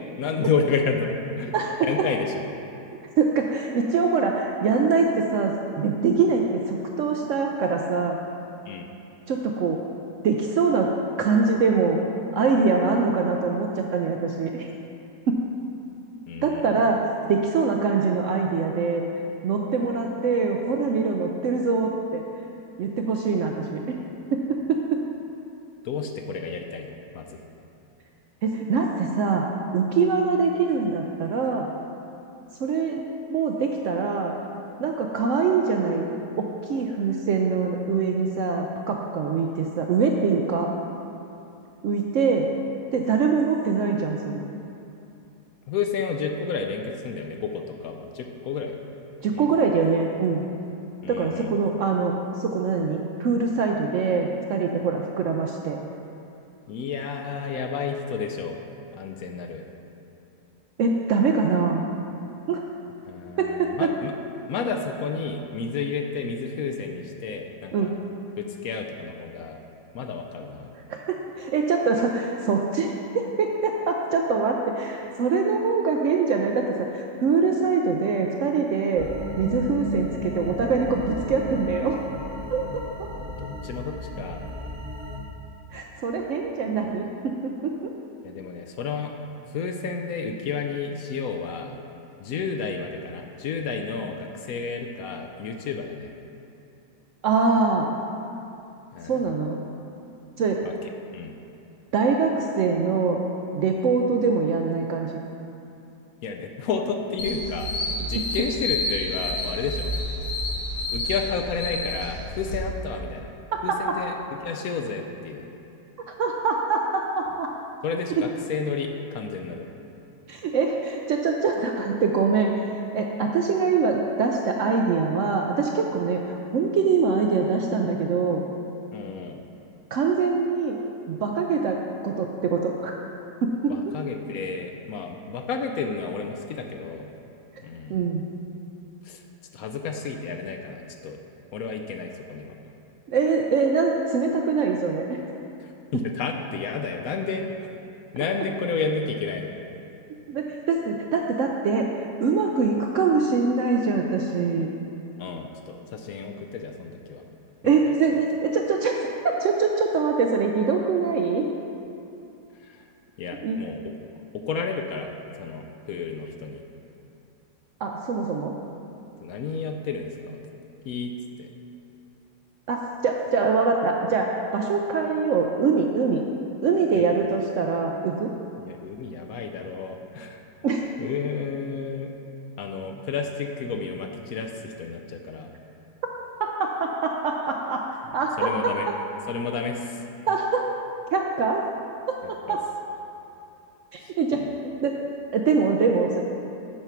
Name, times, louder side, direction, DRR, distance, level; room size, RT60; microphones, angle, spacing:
voice 1, 0.2-1.5 1.8-2.4 8.7-8.9 16.3-16.8 25.8-27.4 45.7-48.8 49.3-49.5 51.0-51.6 56.7-58.6 59.0-59.6 63.1-64.1 64.5-67.9 68.4-69.6 69.9-70.7 83.1-84.5 86.8-87.0 88.2-89.1 89.5-91.8 92.2-96.1 98.9-99.2 100.6-100.7 101.1-101.3 106.2-107.7 108.0-109.9 110.9-113.3 113.6-114.1 114.4-115.5 117.8-119.7 128.9-129.4 133.7-137.1 137.6-138.0 139.0-139.2 139.5-141.2 141.5-142.6 145.6-147.5 148.1-149.5 155.2-157.2 157.6-157.8 162.6-162.8 163.2-163.9 164.5-165.1 165.4-166.6 169.2-170.4 170.8-171.1 171.4-171.5 176.9-177.1 178.7-180.4 181.0-182.1 182.6-185.5 188.4-188.9 189.3-190.0 192.2-192.6 194.0-194.5, left 5 dB, 70° left, 4 dB, 1.0 m, -31 dB
voice 2, 1.5-2.1 3.2-8.2 9.3-9.8 10.2-10.9 11.2-12.0 12.3-14.7 15.3-15.4 16.4-19.0 19.4-22.2 22.8-24.0 24.3-25.0 28.4-29.4 29.7-31.7 32.6-33.0 33.3-34.3 34.8-36.1 36.4-40.7 41.8-42.5 42.9-44.4 49.2-50.4 51.1-55.8 60.8-61.9 62.5-62.6 63.4-63.9 67.7-67.9 70.9-79.1 79.4-82.0 82.5-82.8 85.7-87.7 97.2-97.9 99.1-99.6 100.4-100.6 101.9-103.2 103.5-105.2 113.5-113.6 116.2-117.5 118.2-118.3 120.3-128.4 129.9-130.8 131.1-133.0 133.4-133.8 137.9-138.3 143.1-145.2 150.3-154.7 157.6-159.0 159.2-161.5 163.4-163.6 167.8-168.5 172.7-176.2 176.6-178.3 180.6-180.8 186.4-188.7 190.3-190.7 191.1-191.6 192.1-192.6 193.9-194.4 194.8-195.0 195.3-196.2, right 5 dB, 70° right, 1 dB, 0.7 m, -24 dB
sound 1, 79.0-85.2, equal, 5° left, 0.8 m, -34 dB
sound 2, 107.2-112.6, left 1 dB, 90° left, 1.7 m, -29 dB
8.8 x 4.6 x 5.6 m, 2.8 s
omnidirectional pair, 1.7 m